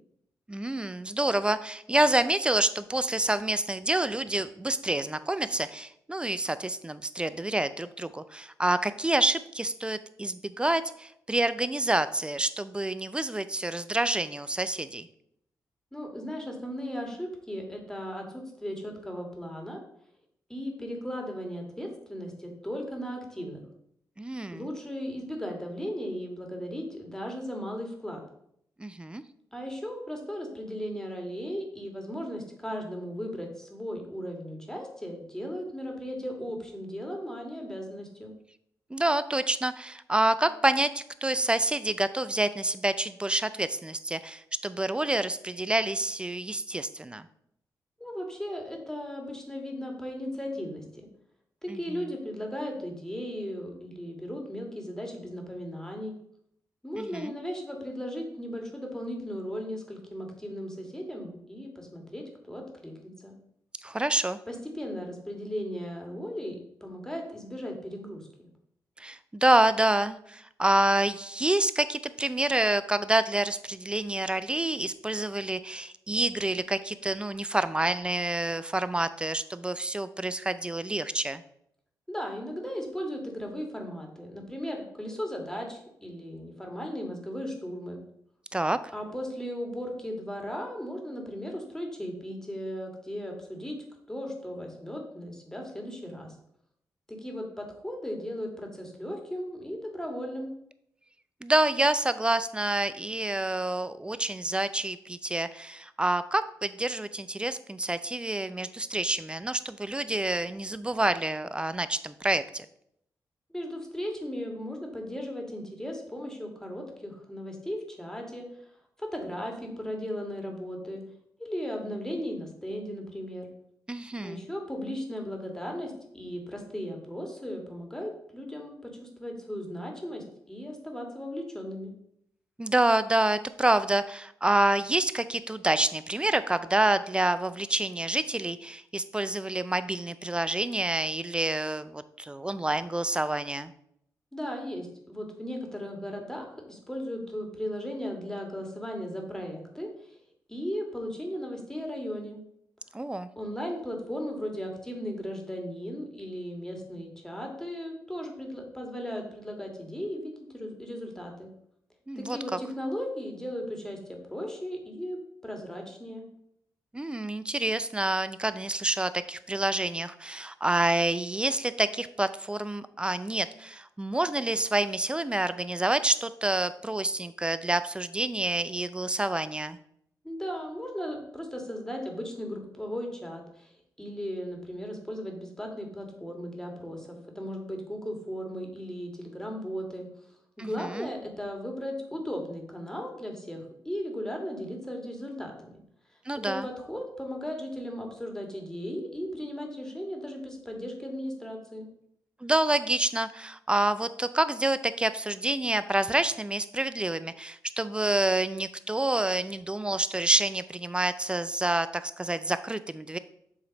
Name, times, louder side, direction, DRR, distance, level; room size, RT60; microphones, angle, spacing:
voice 1, 0.5-15.1 24.2-24.6 28.8-29.2 38.9-47.3 51.7-52.0 57.0-57.3 63.8-64.4 69.0-81.4 88.5-88.8 101.4-112.7 123.9-124.4 132.6-143.7 152.9-153.3 162.1-162.4 166.9-179.8 190.6-191.1 196.3-196.7 202.4-213.2, right 1 dB, 15° right, 13 dB, 0.4 m, -28 dB
voice 2, 15.9-19.8 20.5-23.6 24.5-28.2 29.5-38.3 48.0-51.1 51.6-56.1 56.8-63.3 64.5-68.3 82.1-88.0 88.9-93.8 94.1-96.3 97.1-100.5 113.5-118.5 119.0-121.0 121.4-123.5 124.2-128.7 129.0-131.9 144.3-150.1 150.5-152.4 153.4-161.5 162.2-166.2 180.2-183.7 184.0-190.1 190.6-195.5 196.4-201.9, equal, 10° left, 2 dB, 1.8 m, -36 dB
7.2 x 3.1 x 5.2 m, 0.72 s
cardioid pair, 65°, 7 cm